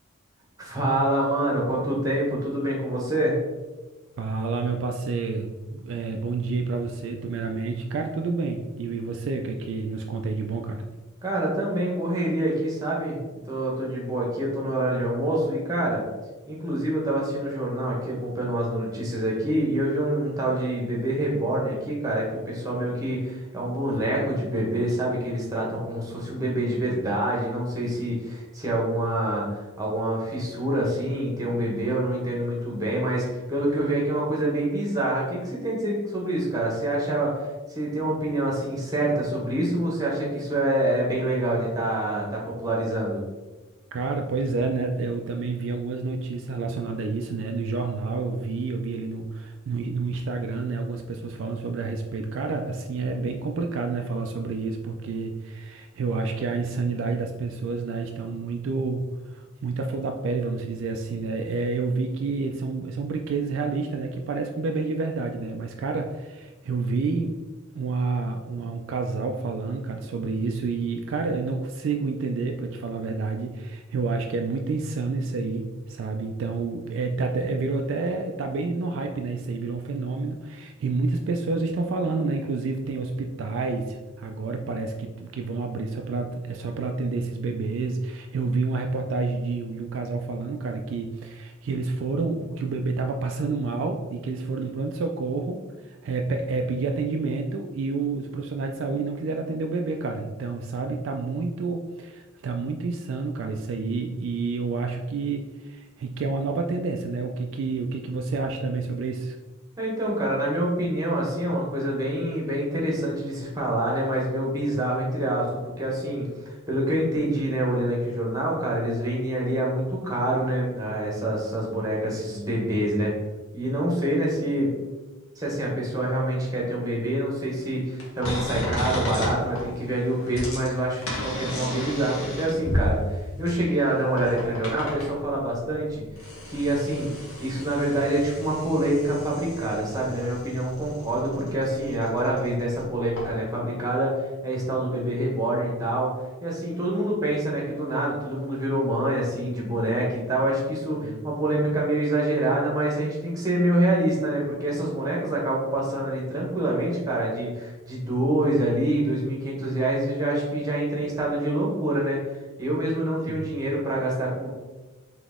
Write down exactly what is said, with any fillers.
Fala, mano, quanto tempo? Tudo bem com você? Fala, meu parceiro. É, bom dia aí pra você, primeiramente. Cara, tudo bem. E você, o que é que nos conta aí de bom, cara? Cara, também correria aqui, sabe? Tô, tô de boa aqui, eu tô no horário de almoço e, cara, inclusive eu tava assistindo o jornal aqui, acompanhando umas notícias aqui, e eu vi um, um tal de bebê reborn aqui, cara, que o pessoal meio que é um boneco de bebê, sabe? Que eles tratam como se fosse um bebê de verdade. Não sei se, se é alguma, alguma fissura assim em ter um bebê, eu não entendo muito bem, mas pelo que eu vi aqui é uma coisa bem bizarra. O que que você tem a dizer sobre isso, cara? Você acha. Você tem uma opinião assim certa sobre isso ou você acha que isso é, é bem legal de estar tá, tá popularizando? Cara, pois é, né? Eu também vi algumas notícias relacionadas a isso, né? No jornal, eu vi, eu vi ali no, no, no Instagram, né? Algumas pessoas falando sobre a respeito. Cara, assim, é bem complicado, né? Falar sobre isso, porque eu acho que a insanidade das pessoas, né? Estão muito, muito à flor da pele, vamos dizer assim, né? É, eu vi que eles são, são brinquedos realistas, né? Que parecem com bebês de verdade, né? Mas, cara, eu vi uma, uma- um casal falando, cara, sobre isso e, cara, eu não consigo entender, pra te falar a verdade. Eu acho que é muito insano isso aí, sabe? Então, é, tá, até- é, virou até, tá bem no hype, né? Isso aí virou um fenômeno e muitas pessoas estão falando, né? Inclusive tem hospitais agora, parece que, que vão abrir só pra, é só para atender esses bebês. Eu vi uma reportagem de, de um casal falando, cara, que, que eles foram, que o bebê tava passando mal e que eles foram no pronto-socorro é, pe- é, pedir atendimento e os profissionais de saúde não quiseram atender o bebê, cara. Então, sabe, tá muito, tá muito insano, cara, isso aí. E eu acho que, que é uma nova tendência, né? O que que, o que que você acha também sobre isso? É, então, cara, na minha opinião, assim, é uma coisa bem, bem interessante de se falar, né? Mas meio bizarro, entre aspas, porque, assim, pelo que eu entendi, né, olhando aqui o jornal, cara, eles vendem ali a muito caro, né, a essas, essas bonecas, esses bebês, né? E não sei, né, se se assim a pessoa realmente quer ter um bebê, não sei se realmente sai caro ou barato, vai ter que ver ali o peso, mas eu acho que é uma questão bem bizarra. Porque assim, cara, eu cheguei a dar uma olhada aqui no jornal, o pessoal fala bastante que assim, isso na verdade é tipo uma polêmica fabricada, sabe? Na minha opinião, eu concordo, porque assim, agora a vez dessa polêmica, né, fabricada é esse tal do bebê reborn e tal. E assim, todo mundo pensa, né, que do nada todo mundo virou mãe, assim, de boneca e tal. Acho que isso é uma polêmica meio exagerada, mas a gente tem que ser meio realista, né? Porque essas bonecas acabam passando ali tranquilamente, cara, de, de dois ali, dois mil e quinhentos reais, eu já acho que já entra em estado de loucura, né? Eu mesmo não tenho dinheiro para gastar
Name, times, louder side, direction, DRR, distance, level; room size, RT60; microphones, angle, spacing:
voice 1, 0.6-3.4 11.2-13.2 13.5-16.0 16.5-43.2 109.8-123.1 123.5-124.7 125.4-144.1 144.4-146.1 146.4-162.2 162.6-164.5, right 1 dB, 15° right, -3 dB, 1.0 m, -26 dB
voice 2, 4.2-10.8 43.9-67.4 67.8-109.4 151.0-151.2 163.3-163.5, right 3 dB, 60° right, 4 dB, 0.3 m, -29 dB
sound 1, 128.0-135.2 135.9-142.9 143.1-143.3, left 1 dB, 85° left, 1.1 m, -33 dB
3.9 x 2.9 x 3.5 m, 1.2 s
head